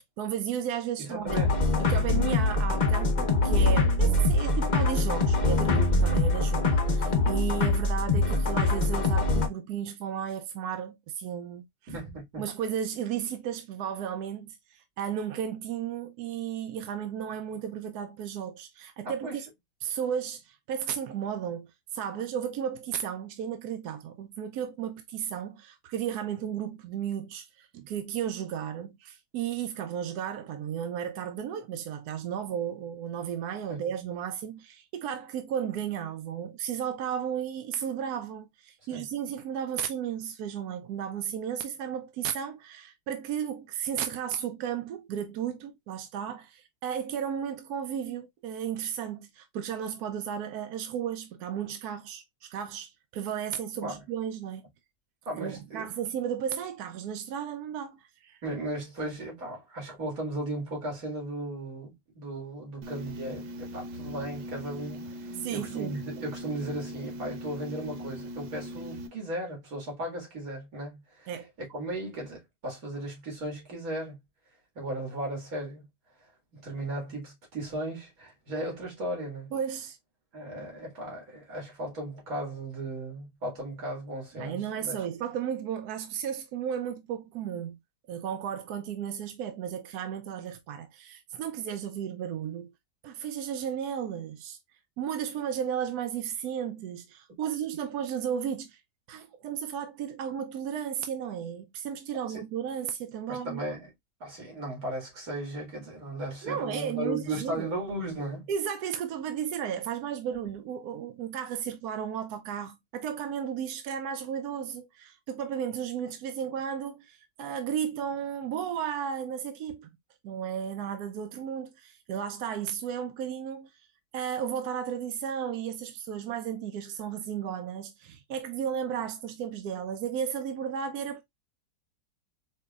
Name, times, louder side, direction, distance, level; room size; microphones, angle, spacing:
voice 1, 0.2-1.4 1.8-11.9 12.4-19.5 19.8-54.6 55.4-58.4 65.4-65.9 71.3-71.5 79.5-80.0 84.4-87.8 88.1-92.7 93.0-94.6 95.0-98.8 99.1-103.6 106.4-107.7 108.5-119.9 120.2-123.7 124.1-131.2, right 8 dB, 70° right, 0.9 m, -34 dB
voice 2, 1.0-1.6 11.9-12.4 19.0-19.4 33.7-33.8 38.9-39.1 53.8-54.0 55.3-55.9 58.4-71.3 71.6-74.2 74.8-75.9 76.5-79.5 80.3-85.0 102.3-102.4 103.3-103.9 104.2-108.5, right 1 dB, 50° right, 2.3 m, -36 dB
sound 1, 1.3-9.5, left 2 dB, 50° left, 0.5 m, -24 dB
sound 2, 62.8-69.1, equal, 85° right, 1.5 m, -40 dB
4.6 x 2.9 x 2.3 m
omnidirectional pair, 2.0 m